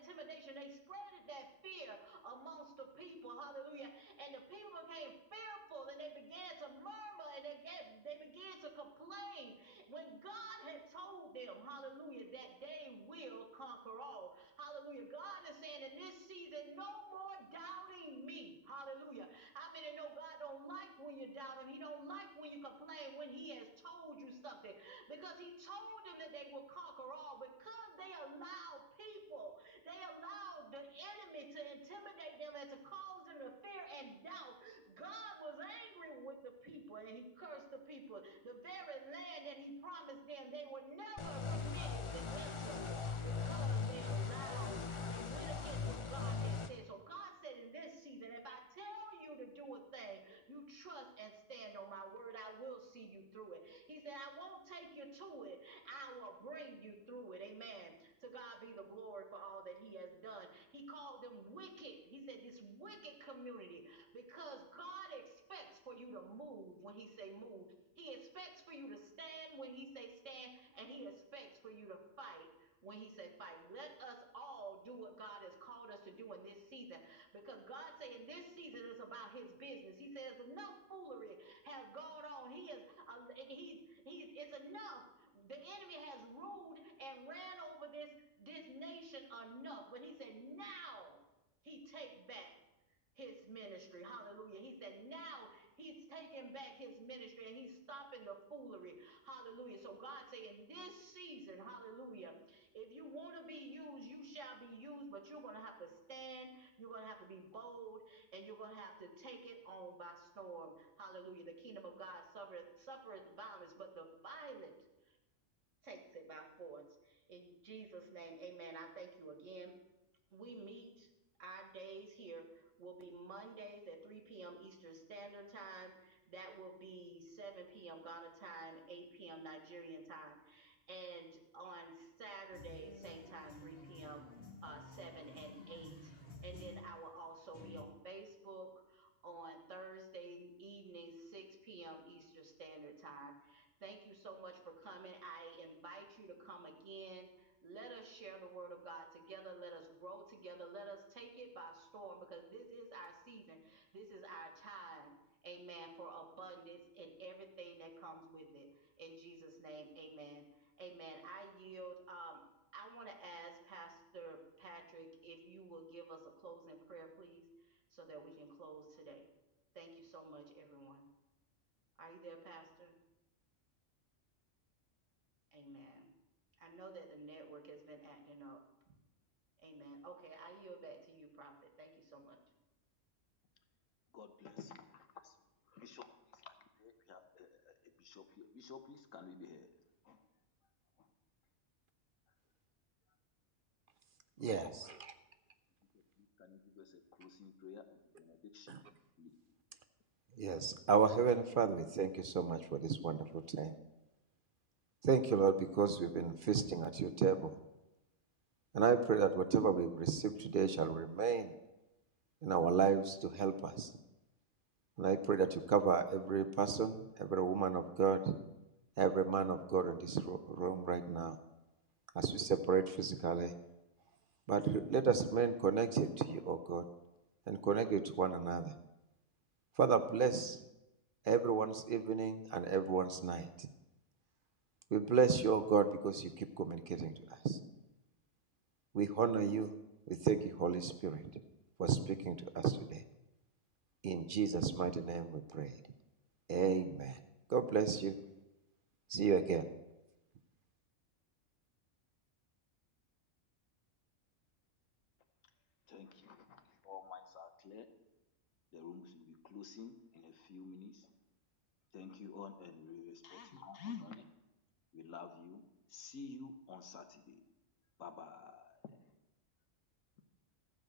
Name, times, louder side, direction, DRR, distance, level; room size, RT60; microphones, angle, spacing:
voice 1, 0.0-67.7 68.0-91.2 91.6-92.6 93.2-114.7 115.1-115.2 115.8-119.8 120.3-121.1 121.4-134.2 134.6-155.1 155.4-162.4 162.7-169.3 169.7-171.1 172.0-173.0 175.5-176.1 176.6-178.6 178.9-179.0 179.6-182.4, right 3 dB, 75° right, 4 dB, 1.9 m, -51 dB
sound 1, 41.2-46.7, left 5 dB, 35° left, 0.5 m, -40 dB
sound 2, 132.5-137.8, left 3 dB, 60° left, 1.6 m, -53 dB
voice 2, 184.1-185.3 185.7-186.1 186.3-189.7 190.0-190.2 194.4-194.7 196.2-198.8 199.2-199.4 255.9-257.9 258.7-261.1 261.9-264.3 264.9-265.6 265.9-267.4 268.0-268.8, left 6 dB, 90° left, 9 dB, 1.3 m, -52 dB
voice 3, 194.4-194.9 198.7-198.8 200.4-203.7 205.0-207.5 208.7-211.5 212.4-213.9 215.0-218.4 219.0-221.4 222.2-223.5 224.5-226.8 227.5-228.7 229.8-230.6 231.3-233.7 234.9-237.1 237.4-237.6 238.9-239.7 240.1-241.2 241.8-243.0 244.0-245.7 246.5-247.2 247.5-248.2 249.1-249.6, right 6 dB, 55° right, 10 dB, 0.6 m, -33 dB
14.0 x 5.0 x 7.7 m, 0.94 s
omnidirectional pair, 1.3 m